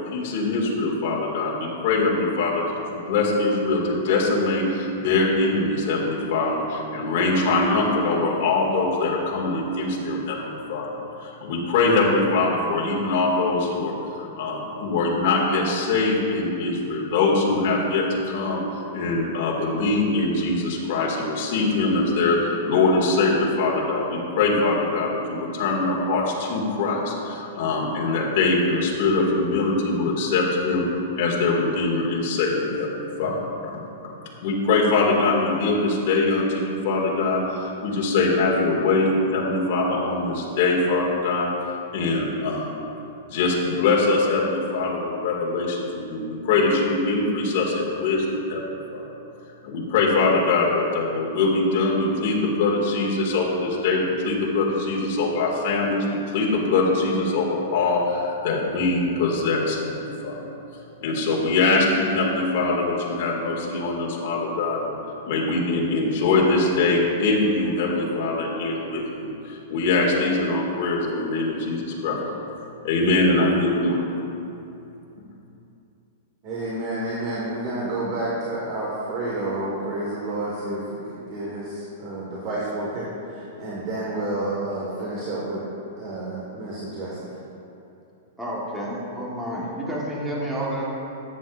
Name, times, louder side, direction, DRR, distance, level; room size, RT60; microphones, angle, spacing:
voice 1, 0.1-2.6 2.9-10.9 11.2-18.6 18.9-30.9 31.1-34.1 34.4-41.5 41.9-42.8 43.3-49.1 49.6-60.5 61.0-64.9 65.3-72.2 72.8-74.0, left 3 dB, 50° left, -4 dB, 2.1 m, -23 dB
voice 2, 76.4-83.1 83.3-85.6 86.0-87.2, right 2 dB, 40° right, -6 dB, 1.6 m, -30 dB
voice 3, 88.4-90.9, right 1 dB, 5° right, -5 dB, 1.4 m, -29 dB
13.5 x 8.7 x 2.5 m, 2.8 s
supercardioid pair, 155°, 0 cm